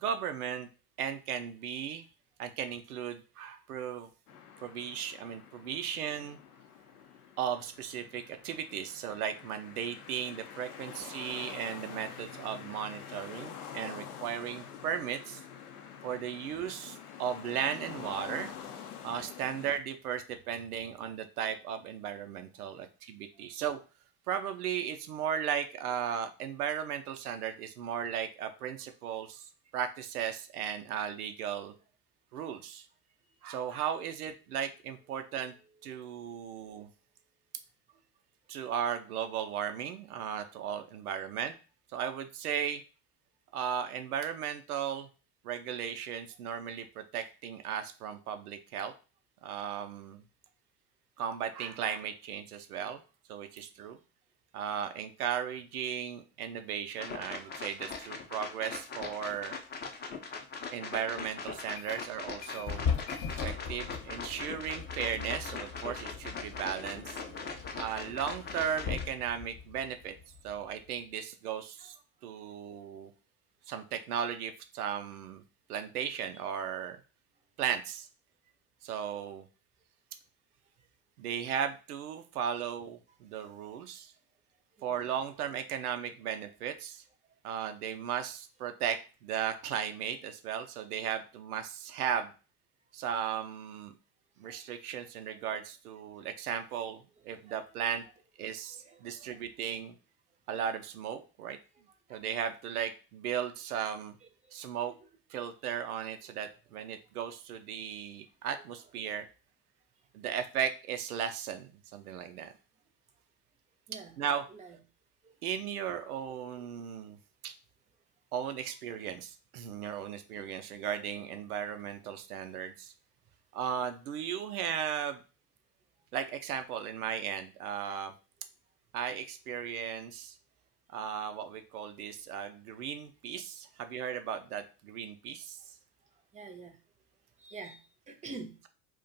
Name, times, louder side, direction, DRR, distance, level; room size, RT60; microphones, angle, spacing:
voice 1, 0.0-0.7 1.0-2.1 2.4-4.1 4.6-6.4 7.4-15.4 16.0-18.5 19.0-23.8 24.3-31.7 32.3-32.9 33.4-35.5 35.8-36.9 38.5-41.6 41.9-42.8 43.5-45.1 45.4-48.9 49.4-50.2 51.2-53.0 53.3-54.0 54.5-59.5 60.7-62.9 63.4-67.2 67.8-70.1 70.4-71.9 72.2-73.1 73.7-75.4 75.7-77.0 77.6-78.1 78.8-79.5 81.2-84.1 84.8-87.0 87.4-92.3 92.9-93.9 94.4-98.0 98.4-99.9 100.5-101.6 102.1-104.2 104.5-104.9 105.3-109.3 110.1-112.5 114.2-114.4 115.4-117.2 117.4-117.5 118.3-122.9 123.5-125.2 126.1-128.1 128.9-130.4 130.9-135.8, right 8 dB, 85° right, 8 dB, 0.5 m, -36 dB
sound 1, 4.3-19.8, left 8 dB, 85° left, 0.6 m, -47 dB
voice 2, 35.9-36.3 53.8-53.9 57.4-57.6 58.0-58.1 59.9-60.0 62.8-62.9 63.9-64.0 84.8-85.0 94.4-94.6 98.9-99.0 102.1-102.2 113.9-114.2 114.5-114.8 116.2-116.6 136.3-136.8 137.4-137.8 138.1-138.6, right 3 dB, 15° right, 6 dB, 0.6 m, -48 dB
sound 2, 57.0-69.1, left 5 dB, 25° left, 0.6 m, -41 dB
sound 3, 61.6-62.1 62.4-70.9, left 6 dB, 45° left, 0.9 m, -39 dB
2.5 x 2.2 x 3.9 m, 0.33 s
hypercardioid pair, 70°, 44 cm